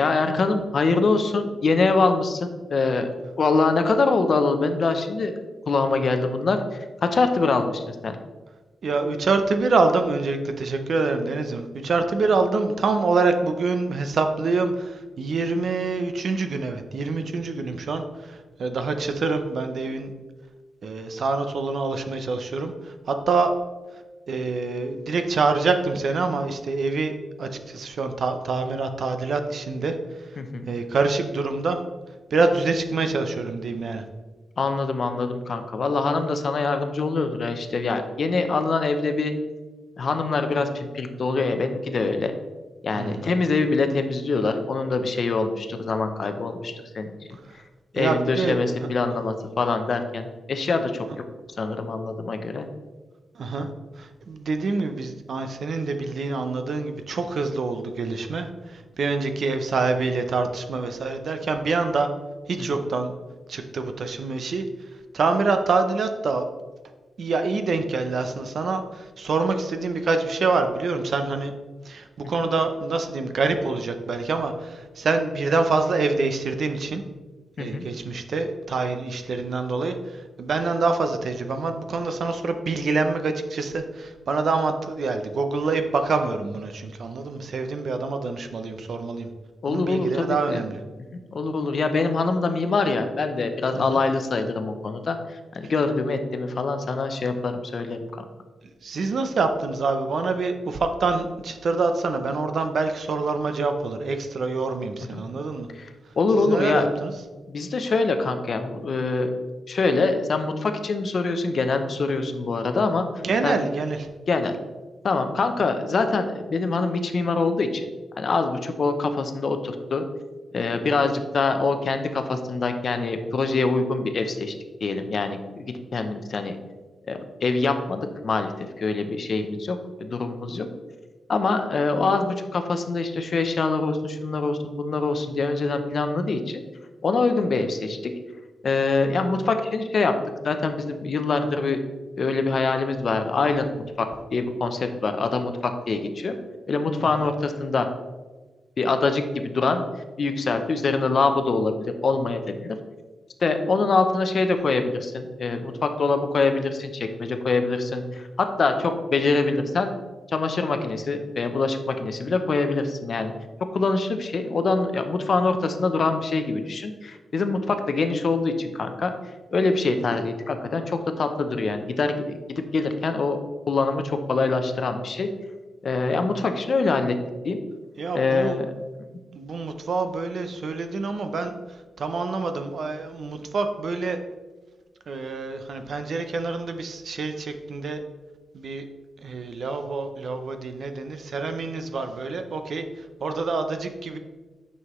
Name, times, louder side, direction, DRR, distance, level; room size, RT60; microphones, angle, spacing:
voice 1, 0.0-3.1 3.4-8.2 30.4-30.7 34.6-39.3 40.0-42.3 42.8-47.1 47.9-51.1 51.6-52.7 72.4-72.5 77.6-77.9 89.6-90.6 91.1-98.3 105.1-105.2 105.8-106.8 107.5-109.3 109.7-113.1 113.4-113.6 114.3-114.6 115.0-117.9 118.2-120.0 120.5-125.6 125.9-126.6 127.1-130.7 131.3-136.6 137.0-138.0 138.6-140.1 140.4-141.8 142.2-143.7 144.0-146.3 146.7-147.9 148.8-149.8 150.2-152.8 153.4-159.9 160.3-163.3 163.7-169.1 169.5-173.4 173.7-175.3 175.8-177.2 177.4-177.6 178.1-178.7, left 3 dB, 50° left, 7 dB, 0.6 m, -24 dB
voice 2, 8.8-20.1 20.8-23.5 24.3-30.4 30.7-31.8 32.3-34.1 43.0-43.3 47.3-47.6 47.9-48.6 51.1-51.2 53.3-53.7 53.9-62.1 62.5-63.1 63.5-64.9 65.1-66.5 67.2-71.5 71.8-77.0 77.6-89.3 89.7-90.8 93.7-94.0 98.8-105.7 106.4-107.1 113.2-114.1 147.0-147.3 178.0-178.6 179.3-184.2 185.1-188.0 188.5-188.8 189.2-194.2, right 3 dB, 60° right, 7 dB, 0.6 m, -26 dB
9.5 x 5.6 x 3.1 m, 1.3 s
wide cardioid pair, 140°, 0 cm